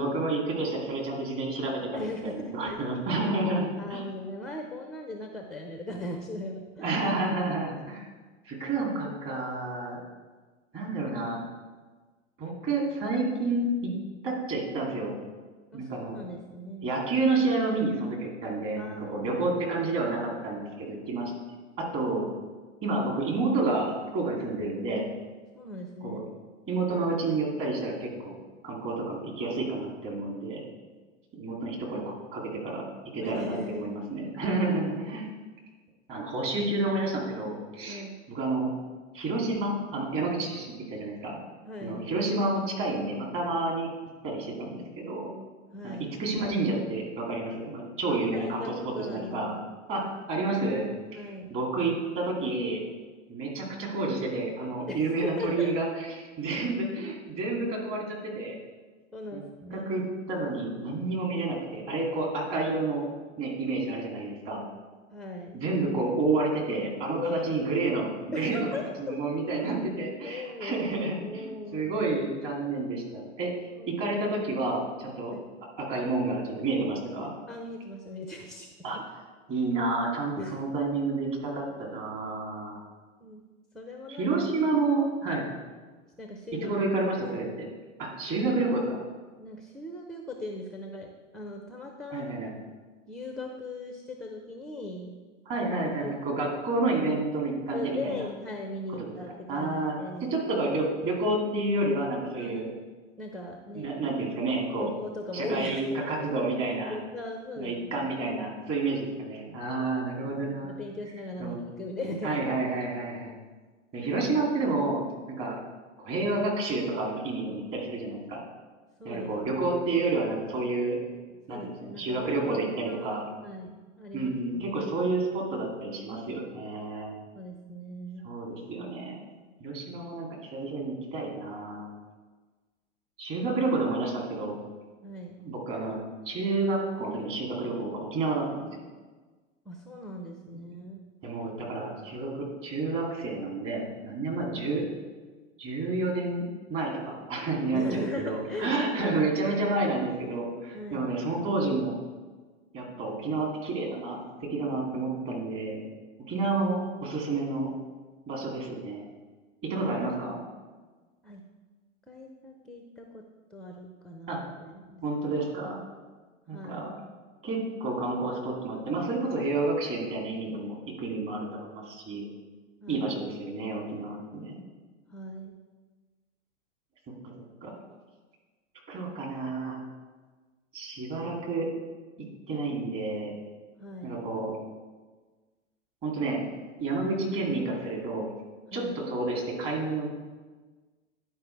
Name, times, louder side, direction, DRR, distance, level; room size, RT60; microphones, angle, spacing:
voice 1, 0.0-4.0 6.8-8.1 8.4-10.0 10.7-11.4 12.4-13.9 14.2-15.1 15.7-16.2 16.8-21.3 21.8-22.3 22.8-25.0 26.0-26.2 26.7-30.6 31.3-35.3 36.1-38.0 38.3-38.7 39.1-41.4 41.8-43.9 44.2-45.3 45.8-49.6 49.9-52.8 53.3-58.6 59.3-59.4 59.7-60.0 60.3-63.1 63.4-64.6 65.5-68.7 69.0-73.5 73.9-75.4 75.8-77.3 78.8-79.2 79.5-82.8 84.1-85.5 86.6-87.7 88.0-89.0 92.1-92.5 95.5-98.2 98.9-99.1 99.5-102.7 103.7-104.9 105.3-107.0 107.6-110.8 111.4-111.6 112.2-113.4 113.9-115.6 116.0-118.4 119.0-121.0 121.5-123.2 124.1-127.1 128.2-129.2 129.6-131.9 133.2-134.6 135.4-138.7 141.2-144.8 145.6-146.4 146.7-152.0 152.7-155.8 156.3-157.7 158.3-159.1 159.6-160.4 164.3-164.4 165.0-165.8 166.5-166.9 167.4-172.3 172.9-174.6 177.6-177.7 178.9-179.8 180.7-181.7 182.5-183.3 184.0-184.5 186.0-186.4 186.8-188.3 188.7-190.1, right 3 dB, 35° right, -1 dB, 2.6 m, -30 dB
voice 2, 1.9-2.8 3.8-6.9 15.7-16.9 18.8-19.6 25.5-26.2 33.2-33.9 34.2-34.3 37.9-38.2 41.7-42.1 45.7-46.2 48.1-49.5 51.2-51.6 54.9-55.0 55.2-55.7 56.5-56.6 59.1-59.9 65.1-65.6 67.1-67.7 68.3-69.2 70.2-70.9 71.2-71.9 73.8-74.0 75.3-75.5 77.5-79.0 80.4-80.6 83.2-83.4 83.7-84.3 85.2-85.3 86.2-86.7 88.3-88.5 89.4-92.3 93.1-95.1 96.0-96.2 97.7-100.4 102.4-102.7 103.2-103.9 104.8-105.8 106.2-106.3 106.9-108.1 109.8-109.9 110.6-112.4 119.0-119.5 121.5-122.6 122.8-124.8 127.4-128.3 135.0-135.4 139.7-141.0 147.7-149.2 150.7-151.1 156.4-156.5 161.2-161.4 162.1-163.2 163.5-165.0 166.5-166.9 172.8-173.1 175.1-175.6 183.8-184.2 188.7-188.9, left 1 dB, ahead, 2 dB, 0.4 m, -39 dB
10.5 x 4.7 x 4.5 m, 1.3 s
hypercardioid pair, 105°, 39 cm